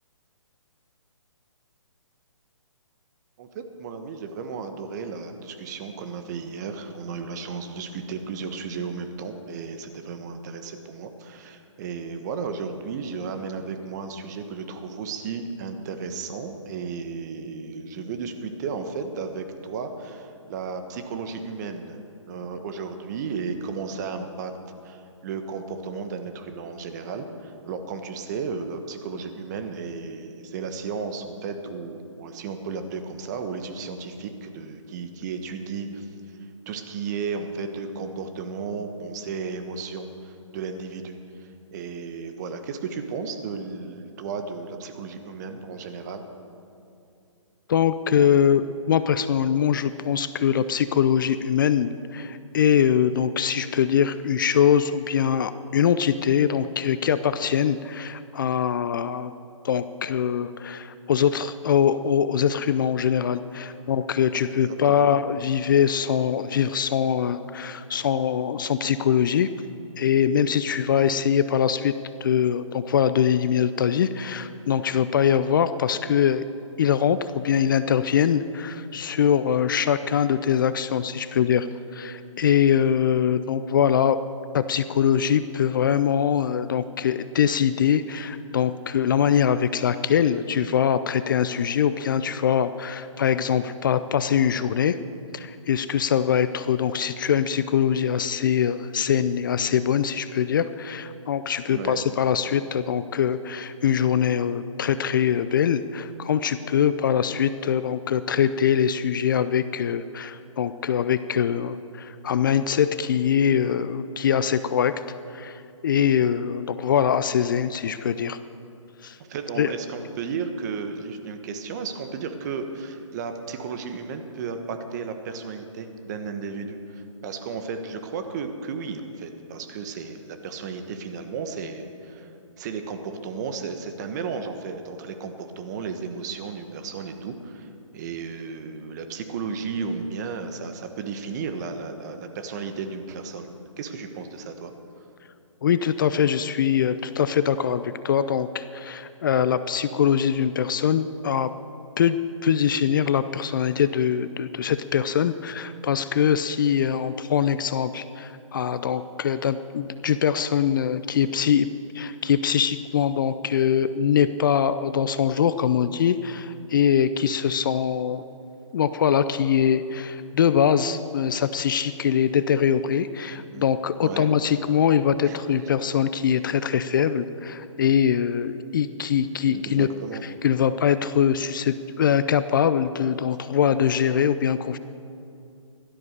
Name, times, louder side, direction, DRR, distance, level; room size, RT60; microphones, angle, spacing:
voice 1, 3.4-22.0 22.3-24.6 24.8-36.1 36.7-46.2 64.8-65.1 101.7-102.0 119.3-132.3 132.6-143.5 143.8-144.7 173.4-173.7 174.0-174.3 175.2-175.4 179.4-180.2, right 5 dB, 35° right, 7 dB, 1.3 m, -34 dB
voice 2, 47.7-59.3 59.6-69.5 70.0-71.9 72.2-76.4 76.8-81.7 81.9-84.2 84.5-95.0 95.3-114.9 115.3-118.4 119.0-119.2 119.6-119.7 145.6-151.5 152.0-161.7 161.9-168.2 168.7-179.9 180.4-184.8, left 8 dB, 40° left, 13 dB, 0.5 m, -23 dB
16.5 x 12.5 x 6.6 m, 2.6 s
hypercardioid pair, 150°, 17 cm